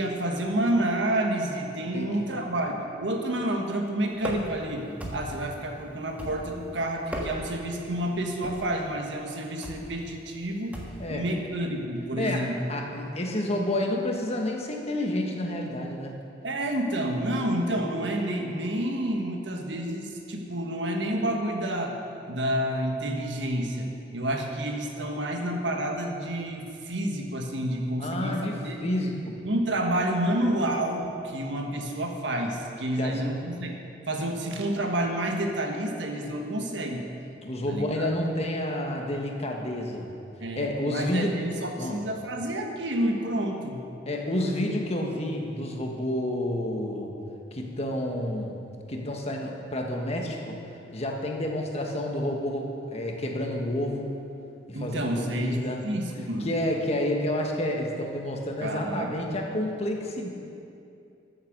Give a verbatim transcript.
fazer uma análise, tem um trabalho. Outro não, é um trampo mecânico ali. Ah, você vai ficar colocando a porta do carro aqui, que é um serviço que uma pessoa faz, mas é um serviço repetitivo é. mecânico, por é, exemplo. A, esses robôs não precisam nem ser inteligentes na realidade, né? É, então, não, então, não é nem, nem muitas vezes, tipo, não é nem o bagulho da, da inteligência. Eu acho que eles estão mais na parada de físico, assim, de conseguir ah, fazer físico. um trabalho manual que uma pessoa faz, que eles não conseguem. Fazer, se for um trabalho mais detalhista, eles não conseguem. Os robôs ainda não têm a delicadeza. É, é, os vídeos... Ele só precisa fazer aquilo e pronto. É, os vídeos que eu vi dos robôs que estão que estão saindo para doméstico, já tem demonstração do robô é, quebrando o ovo e fazendo então, comida, isso, que é que aí eu acho que é, eles estão demonstrando exatamente a complexidade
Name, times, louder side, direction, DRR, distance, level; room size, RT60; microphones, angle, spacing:
voice 1, 0.0-10.8 11.1-12.6 16.4-22.0 22.3-28.8 29.4-33.7 34.1-37.1 37.7-38.1 40.4-43.8 54.7-56.6 58.6-59.1 59.4-59.6, right 1 dB, 80° right, 2 dB, 1.5 m, -29 dB
sound 1, 4.2-4.6 5.0-5.5 6.2-6.6 7.0-7.6 8.4-8.8 9.6-9.9 10.7-11.1, equal, 10° right, 1.4 m, -36 dB
voice 2, 12.2-16.1 28.0-29.4 33.0-33.2 37.4-40.1 40.6-42.0 44.0-47.1 47.5-48.5 48.9-50.6 50.9-54.1 54.7-55.8 56.4-60.3, left 1 dB, 35° left, 1 dB, 1.4 m, -29 dB
14.0 x 7.7 x 6.5 m, 2.6 s
head